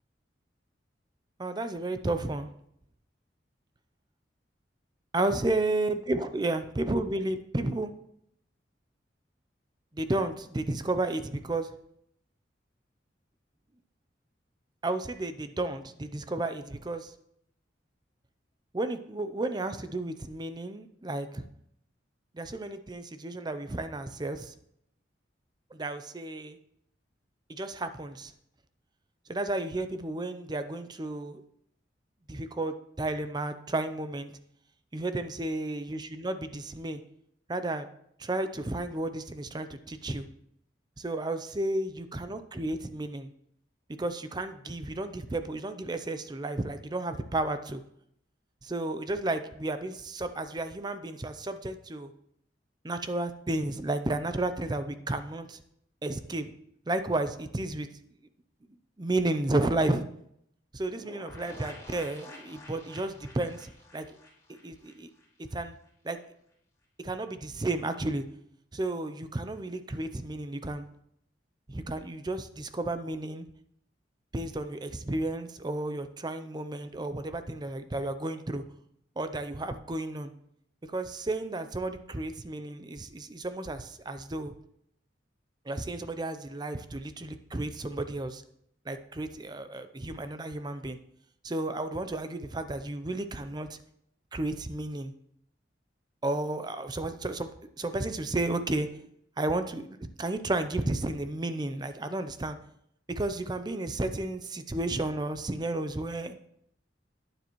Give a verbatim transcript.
Oh, that's a very tough one. I would say people, yeah, people really, people, they don't, they discover it because I would say they, they don't, they discover it because when it, when it has to do with meaning, like there are so many things, situations that we find ourselves that I would say it just happens. So that's why you hear people when they are going through difficult dilemma, trying moment, you hear them say you should not be dismayed. Rather, try to find what this thing is trying to teach you. So I would say you cannot create meaning because you can't give, you don't give people, you don't give access to life, like you don't have the power to. So it's just like we are being sub as we are human beings, we are subject to natural things, like there are natural things that we cannot escape. Likewise, it is with meanings of life. So this meaning of life that there, it, but it just depends. Like it, it, it, it can like it cannot be the same actually. So you cannot really create meaning. You can you can you just discover meaning based on your experience or your trying moment or whatever thing that, that you are going through or that you have going on. Because saying that somebody creates meaning is, is, is almost as, as though you are saying somebody has the life to literally create somebody else, like create a, a human, another human being. So I would want to argue the fact that you really cannot create meaning. Or uh, so, so, so, some person to say, okay, I want to, can you try and give this thing a meaning? Like, I don't understand. Because you can be in a certain situation or scenarios where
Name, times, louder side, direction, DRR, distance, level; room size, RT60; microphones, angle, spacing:
voice 1, 1.4-2.5 5.1-7.9 9.9-11.7 14.8-17.1 18.7-21.4 22.3-24.5 25.7-26.6 27.5-28.3 29.3-31.4 32.3-34.3 34.9-37.0 37.5-37.9 38.2-40.3 41.0-43.3 44.0-47.8 48.6-52.1 52.8-55.6 56.0-56.5 56.9-57.9 59.0-60.1 60.7-64.2 64.5-65.1 65.4-65.8 66.0-66.2 67.0-68.3 68.7-70.9 71.7-73.5 74.3-78.6 79.2-80.3 80.8-84.5 85.7-88.4 88.9-91.0 91.4-93.8 94.3-95.1 96.2-97.5 97.8-98.9 99.4-102.6 103.1-106.4, right 2 dB, 25° right, 10 dB, 0.5 m, -32 dB
sound 1, 61.0-65.6 65.8-65.9 66.2-66.3, left 2 dB, 20° left, 2.6 m, -49 dB
11.5 x 9.5 x 3.1 m, 0.72 s
head